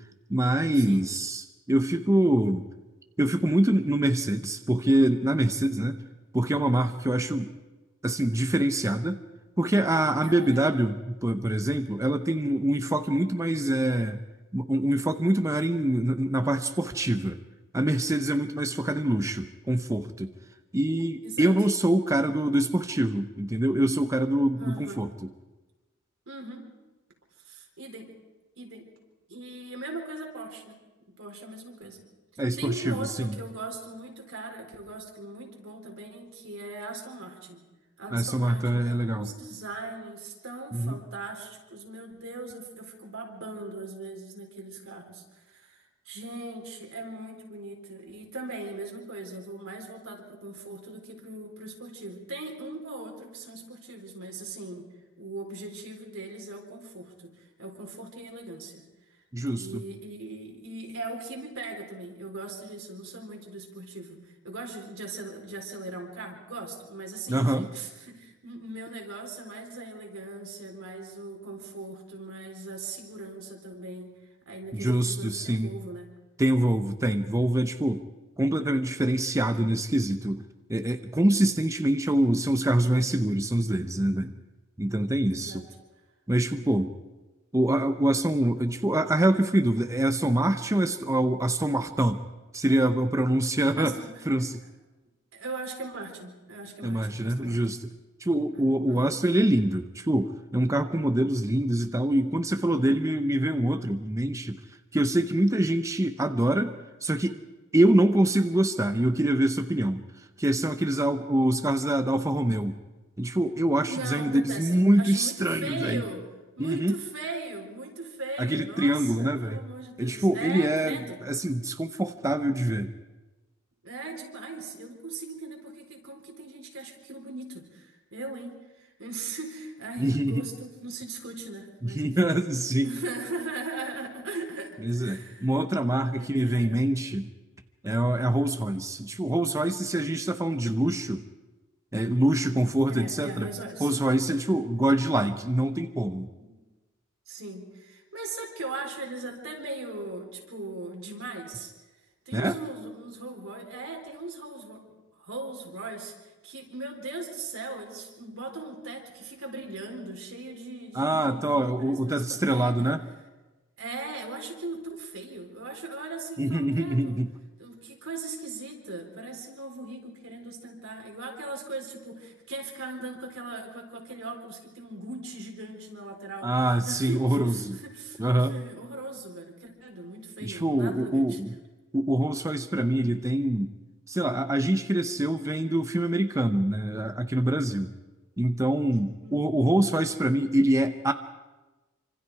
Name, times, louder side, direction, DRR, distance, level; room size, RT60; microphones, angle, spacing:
voice 1, 0.3-2.7 3.2-6.0 6.3-7.5 8.0-9.2 9.6-14.2 14.5-17.4 17.7-20.3 20.7-25.1 32.4-33.3 38.1-39.3 40.7-41.0 59.3-59.8 67.3-67.7 74.7-75.7 76.4-78.0 78.4-80.4 80.7-84.4 84.8-85.6 86.3-86.9 87.5-92.2 92.5-94.0 94.3-94.6 96.8-97.8 98.2-104.6 104.9-106.7 107.0-107.4 107.7-110.0 110.4-112.8 113.2-116.0 116.6-116.9 118.4-119.6 120.0-122.9 130.0-130.5 131.8-132.9 134.8-137.3 137.8-141.2 141.9-143.5 143.8-146.3 152.3-152.6 160.9-163.0 166.4-167.3 176.4-177.6 178.2-178.5 180.4-181.5 181.9-183.7 184.1-187.9 188.4-191.1, right 1 dB, 15° right, 8 dB, 0.7 m, -25 dB
voice 2, 10.2-10.7 21.2-21.5 24.6-25.0 26.3-26.7 27.5-28.1 28.6-28.9 29.3-30.8 31.1-32.0 32.6-37.6 38.0-45.8 46.1-54.8 55.2-58.8 59.5-64.2 64.4-74.1 74.5-76.1 85.3-85.6 93.6-94.1 95.3-97.8 98.5-99.0 113.9-116.2 116.6-121.2 123.8-132.3 132.8-135.5 135.9-136.9 142.9-143.9 144.7-144.9 146.3-146.5 147.3-151.7 152.3-156.1 156.4-162.9 163.8-167.2 167.6-181.4 188.9-189.4, right 3 dB, 85° right, 1 dB, 4.1 m, -39 dB
26.5 x 25.5 x 4.8 m, 1.2 s
head